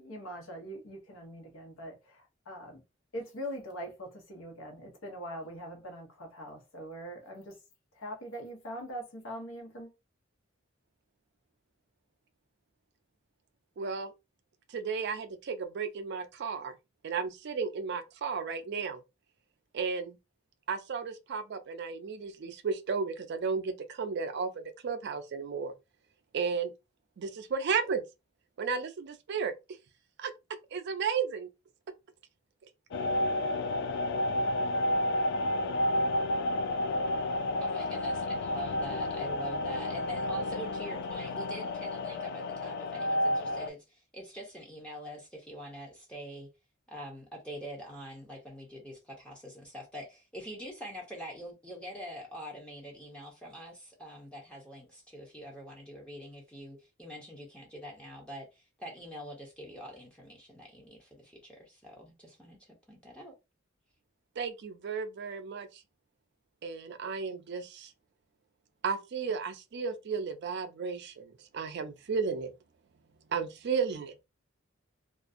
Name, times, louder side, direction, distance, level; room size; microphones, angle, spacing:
voice 1, 0.0-2.8 3.1-7.6 7.9-9.9, equal, 85° left, 1.0 m, -42 dB
voice 2, 13.8-14.1 14.7-16.7 17.0-19.0 19.7-20.2 20.7-25.7 26.3-26.7 27.2-28.0 28.6-29.6 30.2-30.3 30.7-31.5 64.4-65.8 66.6-67.9 68.8-72.5 73.3-74.1, right 5 dB, 60° right, 0.4 m, -33 dB
sound 1, 32.9-43.7, left 1 dB, 60° left, 0.3 m, -31 dB
voice 3, 37.6-46.5 46.9-63.3, equal, 5° left, 0.6 m, -45 dB
2.4 x 2.2 x 2.5 m
head